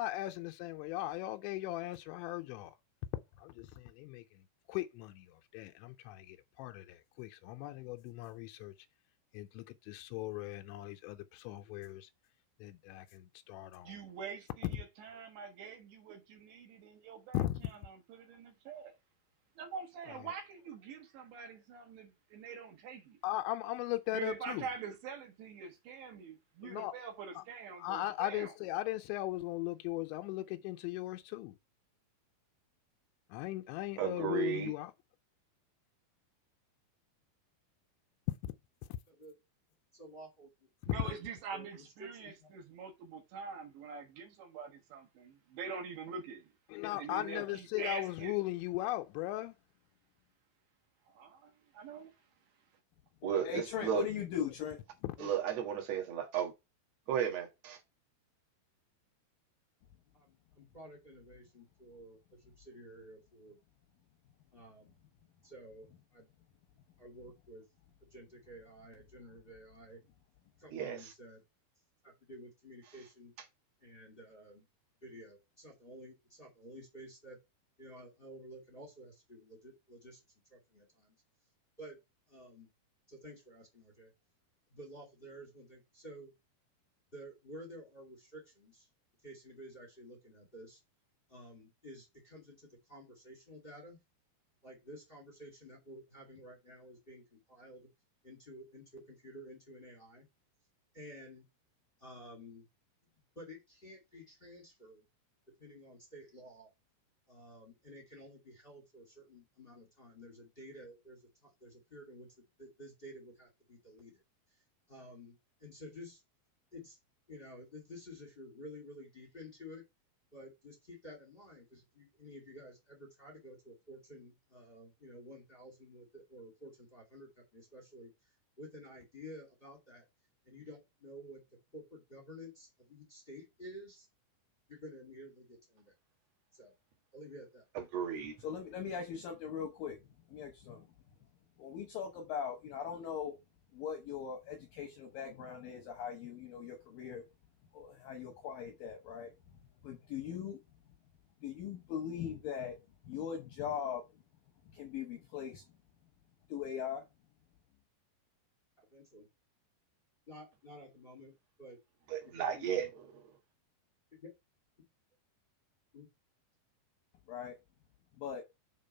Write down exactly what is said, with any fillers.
not asking the same way. Y'all, y'all gave y'all answer. I heard y'all. I'm just saying they making quick money off that, and I'm trying to get a part of that quick. So I'm about to go do my research and look at this Sora and all these other softwares that I can start on. You wasted your time. I gave you what you needed in your back channel and put it in the chat. That's what I'm saying. Right. Why can you give somebody something that, and they don't take it? I, I'm, I'm gonna look that up too. If I tried to sell it to you, scam you, you no, can fail for the scam. I, I, I didn't say I didn't say I was gonna look yours. I'm gonna look at into yours too. I ain't I ain't uh, ruling you out. So lawful. No, it's just I've experienced this multiple times. When I give somebody something, they don't even look at it. No, I never said I was ruling you out, bruh. I know. Well, hey, Trent, look, what do you do, Trent? Look, I just want to say it's a lot. Oh, go ahead, man. I'm, I'm product innovation for a subsidiary of Ford. Um, so I I work with agentic A I, generative A I companies yes. that have to do with communication and uh, video. It's not the only. It's not the only space that you know I, I overlook. It also has to do with log logistics and trucking at times. But um, so thanks for asking, R J. But lawful there is one thing. So there, where there are restrictions, in case anybody's actually looking at this, um, is it comes into the conversational data. Like this conversation that we're having right now is being compiled into into a computer, into an A I, and um, but it can't be transferred depending on state law. Um, and it can only be held for a certain amount of time. There's a data, there's a time, there's a period in which the, the, this data would have to be deleted. Um, and so just, it's, you know, th this is if you're really, really deep into it, but just keep that in mind, because if you, any of you guys ever try to go to a Fortune, uh, you know, one thousand with it, or a Fortune five hundred company, especially with an idea about that, and you don't know what the corporate governance of each state is, you're going to immediately get turned down. So. I'll leave it at that. Agreed. So let me let me ask you something real quick. Let me ask you something. When we talk about, you know, I don't know what your educational background is or how you, you know, your career, or how you acquired that, right? But do you do you believe that your job can be replaced through A I? Eventually. Not not at the moment, but but not yet. Right, but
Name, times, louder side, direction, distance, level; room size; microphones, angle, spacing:
voice 1, 0.0-2.7 3.4-4.4 4.7-8.7 9.3-12.1 12.6-13.9 14.6-14.7 17.3-17.7 20.0-20.3 23.2-24.7 26.6-27.0 27.3-27.4 27.8-31.6 33.3-34.9 38.4-38.5 40.8-41.1 46.7-49.5 53.2-53.6 54.2-54.7 55.0-55.2, left 16 dB, 90° left, 2.9 m, -38 dB
voice 2, 13.8-18.9 19.6-23.2 24.1-28.5 40.9-46.5 47.0-48.4 51.1-52.3, right 6 dB, 75° right, 3.7 m, -45 dB
voice 3, 34.0-34.7 53.2-54.1 55.2-56.5 57.1-57.8 70.7-71.1 137.7-138.3 162.1-162.9, right 8 dB, 55° right, 2.1 m, -34 dB
voice 4, 39.9-40.7 41.0-41.2 41.5-42.5 55.2-55.3 60.1-62.2 62.4-63.6 64.5-65.0 65.4-66.3 67.0-67.6 68.1-70.0 70.6-71.4 72.0-73.3 73.8-74.6 75.0-77.4 77.8-80.2 80.5-81.1 81.8-82.0 82.3-82.7 83.1-84.1 84.7-86.3 87.1-88.9 89.2-90.8 91.3-94.0 94.6-97.8 98.2-100.3 100.9-101.4 102.0-102.7 103.3-105.0 105.6-106.7 107.3-114.2 114.9-116.2 116.7-117.0 117.3-119.8 120.3-128.1 128.6-130.0 130.4-131.4 131.7-134.1 134.7-135.9 136.5-136.7 137.1-137.6 158.8-159.3 160.3-161.3 161.6-161.8 162.2-162.9 164.1-164.3 165.9-166.1, equal, 25° left, 1.1 m, -52 dB
voice 5, 53.5-54.8 138.4-140.0 140.3-140.8 141.6-143.4 143.7-147.2 147.7-149.3 149.8-150.6 151.4-152.8 153.0-154.0 154.7-155.6 156.5-157.0 167.3-167.6 168.2-168.4, left 8 dB, 75° left, 2.1 m, -40 dB
7.4 x 3.7 x 5.4 m
omnidirectional pair, 5.1 m